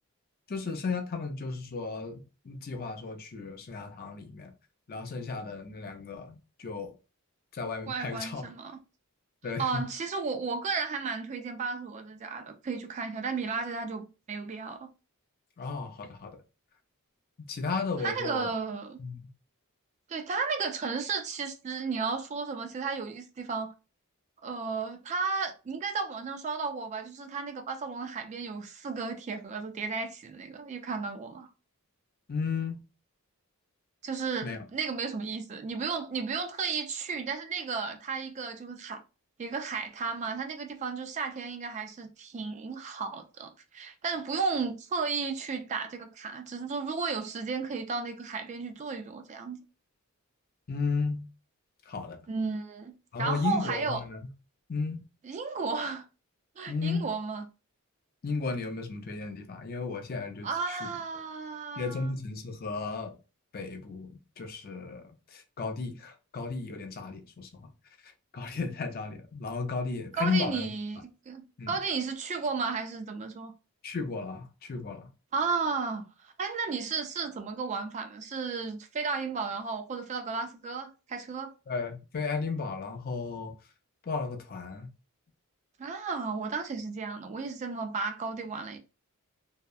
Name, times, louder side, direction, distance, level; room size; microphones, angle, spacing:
voice 1, 0.5-4.5 4.9-6.9 7.5-8.4 9.4-9.8 15.6-16.4 17.5-18.5 19.0-19.2 32.3-32.8 34.4-34.6 50.7-51.3 51.9-52.2 53.1-54.2 54.7-55.0 56.7-57.1 58.2-60.9 61.8-63.2 63.5-67.7 68.0-70.7 71.6-71.7 73.8-75.1 81.7-83.5 84.0-84.9, left 4 dB, 40° left, 0.4 m, -34 dB
voice 2, 7.9-8.8 9.6-14.9 18.0-19.0 20.1-23.7 24.4-31.5 34.0-39.0 39.4-49.6 52.3-54.0 55.2-56.0 56.6-57.4 60.4-62.1 70.1-73.5 75.3-81.5 85.8-88.8, right 4 dB, 30° right, 0.3 m, -34 dB
2.7 x 2.1 x 2.3 m
head